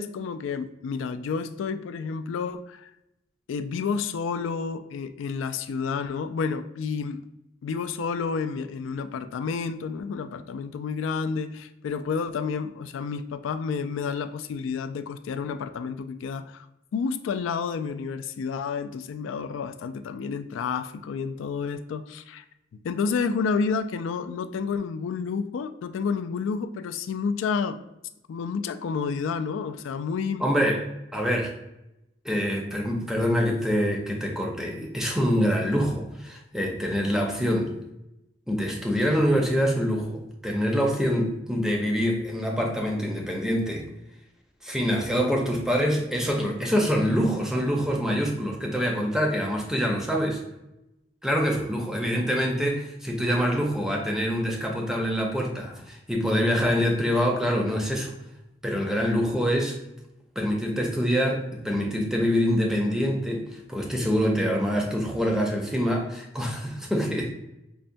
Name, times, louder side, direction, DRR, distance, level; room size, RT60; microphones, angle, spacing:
voice 1, 0.0-2.9 3.5-7.2 7.6-16.7 16.9-22.4 22.8-27.8 28.3-30.4, left 5 dB, 85° left, 10 dB, 0.3 m, -30 dB
voice 2, 30.4-30.8 31.1-31.5 32.2-37.7 38.5-43.9 44.6-50.4 51.2-58.1 58.6-59.8 60.4-67.3, equal, 5° right, 1 dB, 0.5 m, -25 dB
5.5 x 2.1 x 2.5 m, 0.89 s
head